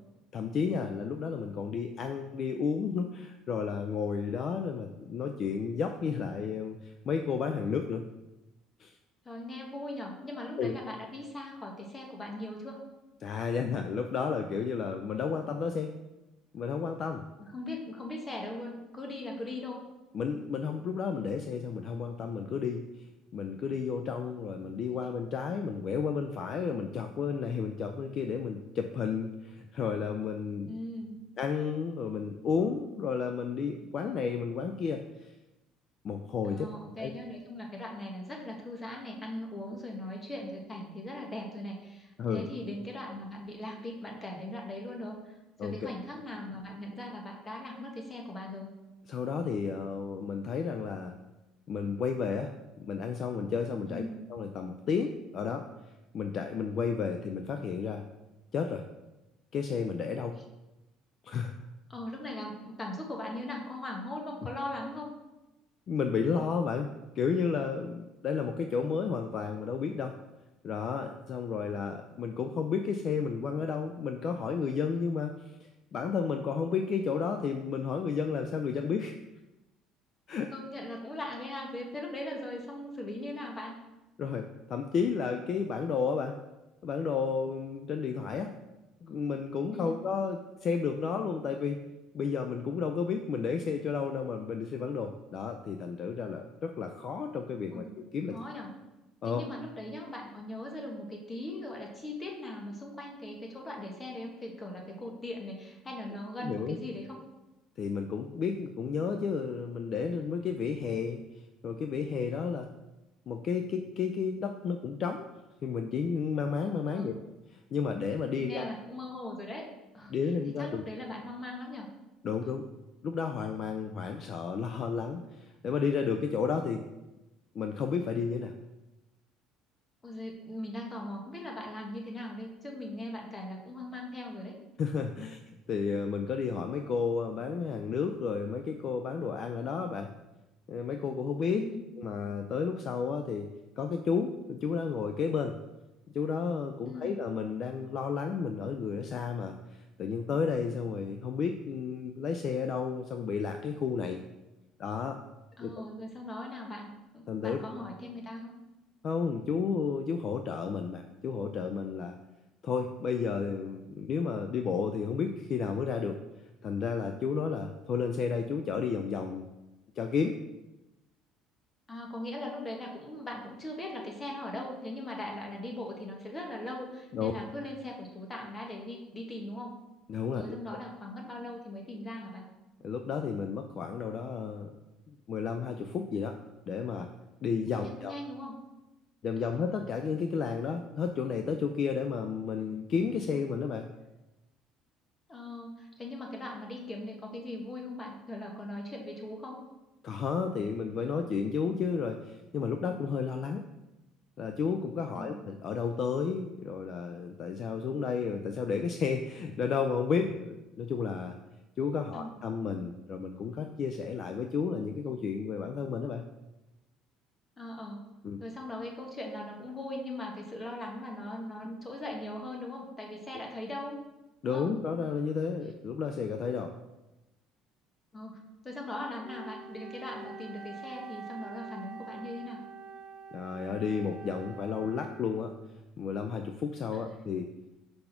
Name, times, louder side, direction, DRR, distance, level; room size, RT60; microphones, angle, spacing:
voice 1, 0.3-8.0 8.8-9.0 10.6-10.7 13.2-15.9 16.5-17.2 20.1-22.8 23.3-30.7 31.4-35.3 36.0-36.7 37.0-37.1 42.2-42.5 45.6-45.9 49.1-51.1 51.7-52.5 52.9-54.0 54.3-55.7 56.1-58.0 58.5-58.8 59.5-60.3 61.2-61.5 65.9-70.2 70.6-75.6 75.9-79.2 80.3-80.5 84.2-86.4 86.8-88.5 89.0-91.8 92.1-98.4 99.2-99.5 106.1-106.8 107.8-111.2 111.6-112.7 113.3-115.3 115.6-117.1 117.7-118.7 120.1-120.8 122.2-122.6 123.0-126.8 127.5-128.5 134.8-135.4 135.7-140.1 140.7-141.6 142.0-143.5 143.8-145.6 146.1-154.2 154.8-155.2 155.6-155.7 157.3-157.6 159.0-162.2 162.6-166.2 166.6-169.4 170.0-170.3 177.1-177.3 180.1-180.8 182.8-184.7 185.1-186.4 186.7-187.1 187.4-188.2 189.2-193.9 200.0-203.6 204.4-211.4 211.8-216.2 218.2-218.4 224.4-226.7 233.3-235.5 236.0-237.5, left 6 dB, 45° left, 6 dB, 0.4 m, -32 dB
voice 2, 9.2-12.8 17.4-19.8 30.7-31.2 36.4-45.4 45.6-48.7 53.9-54.2 61.9-65.1 80.5-83.7 89.7-90.0 97.7-97.9 98.3-98.7 99.2-107.2 116.9-117.2 118.4-119.6 119.9-120.1 120.6-121.9 130.0-134.5 141.5-141.8 146.9-147.1 155.6-156.9 157.1-158.5 171.9-179.7 180.3-182.4 187.7-188.5 195.3-199.6 205.2-205.4 212.1-212.3 217.6-218.0 218.4-224.0 224.4-224.7 228.1-228.3 228.6-232.6 236.9-237.1, left 1 dB, 20° left, 0 dB, 1.3 m, -40 dB
Wind instrument woodwind instrument, 229.2-235.6, right 4 dB, 75° right, 1.7 m, -46 dB
5.0 x 4.1 x 5.7 m, 1.0 s
cardioid pair, 125°, 0 cm